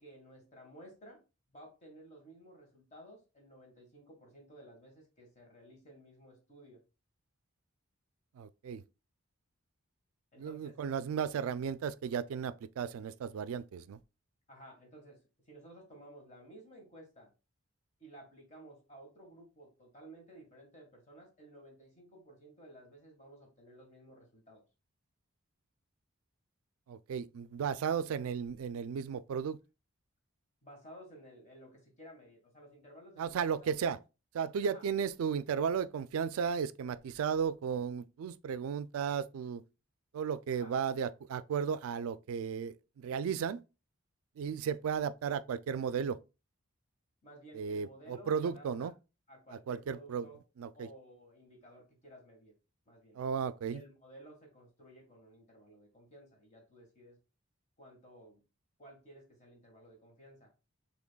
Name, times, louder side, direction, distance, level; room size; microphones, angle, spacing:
voice 1, 0.0-1.2 1.5-6.8 10.3-10.8 14.5-17.3 18.0-24.6 30.6-33.7 34.7-34.8 40.5-40.7 47.2-48.9 49.3-50.4 50.7-52.5 52.9-53.2 53.7-57.2 57.8-58.4 58.8-60.5, right 1 dB, 30° left, 1.4 m, -55 dB
voice 2, 8.4-8.8 10.4-14.0 26.9-29.6 33.2-34.0 34.3-39.6 40.1-43.6 44.4-46.2 47.5-48.9 49.5-50.3 50.6-50.9 53.2-53.8, right 7 dB, 75° right, 0.3 m, -34 dB
6.1 x 3.4 x 2.2 m
head